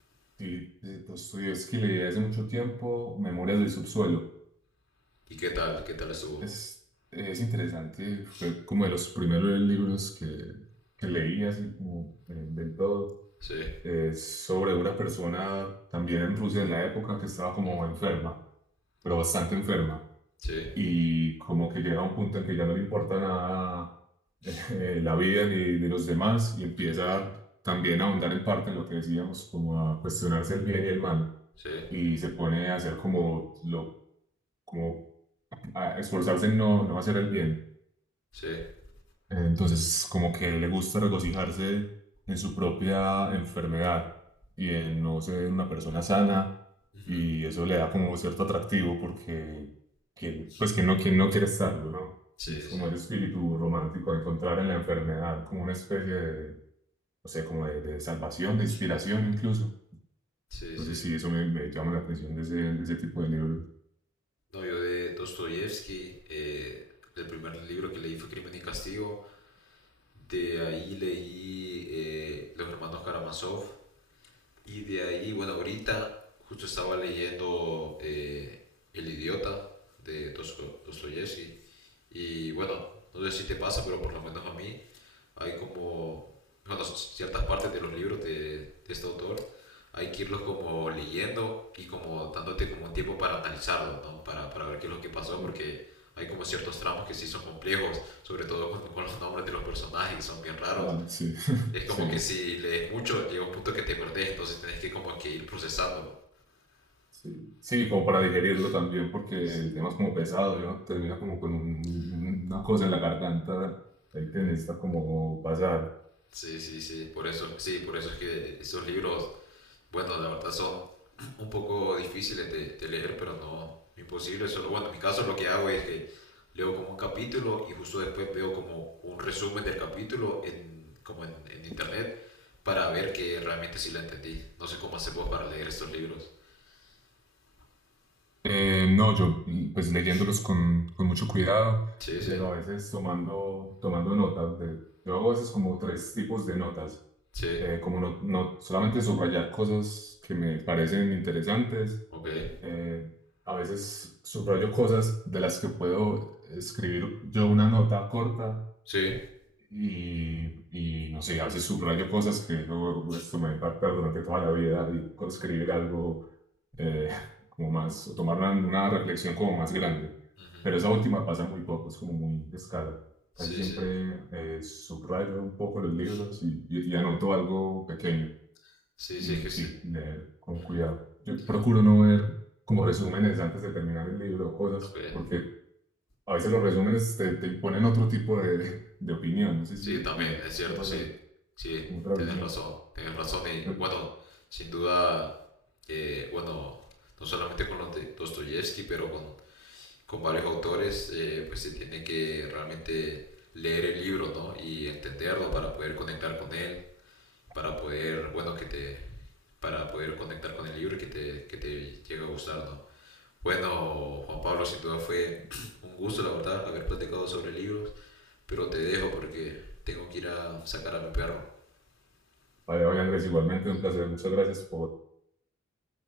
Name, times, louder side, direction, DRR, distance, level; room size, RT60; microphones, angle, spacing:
voice 1, 0.4-4.3 6.4-6.7 7.1-10.6 11.0-13.1 13.8-18.4 19.0-20.0 20.8-23.9 24.4-27.4 27.6-31.3 31.9-33.9 34.7-35.0 35.6-37.6 39.3-41.9 42.3-44.1 44.6-46.5 47.1-49.7 50.2-52.1 52.5-56.6 57.2-59.7 60.8-63.6 95.4-95.5 100.8-101.7 102.0-102.2 107.2-113.7 114.1-115.9 138.4-141.8 142.3-144.8 145.0-147.0 147.6-151.9 152.6-153.1 153.5-158.6 159.7-166.2 166.8-167.3 167.6-170.1 170.6-173.0 173.4-178.3 179.2-182.4 182.7-185.5 186.3-190.4 190.7-191.0 191.9-192.5 193.7-193.8 222.7-224.9, right 1 dB, 20° right, 6 dB, 1.5 m, -29 dB
voice 2, 5.4-6.5 8.3-8.5 13.4-13.7 20.4-20.7 24.4-24.6 26.9-27.0 31.6-31.8 38.3-38.6 45.9-46.0 46.9-47.2 50.5-50.6 52.4-52.9 60.5-61.0 64.5-66.8 67.2-69.4 70.3-73.7 74.6-76.1 76.4-78.6 78.9-79.6 80.0-82.8 83.1-86.2 86.6-100.9 101.7-106.1 109.5-109.6 116.3-120.8 121.2-123.7 124.0-136.3 136.7-136.9 140.1-140.2 142.0-142.5 147.3-147.6 152.1-152.5 158.9-159.2 163.1-163.2 170.4-170.7 173.4-173.8 176.1-176.2 179.0-179.7 180.5-180.8 184.9-185.1 189.8-191.1 191.6-191.8 192.2-195.3 195.9-196.7 197.2-203.2 203.5-206.8 207.1-207.2 207.5-209.2 209.6-221.4, left 1 dB, 85° left, 0 dB, 4.5 m, -34 dB
13.0 x 8.2 x 6.8 m, 0.70 s
head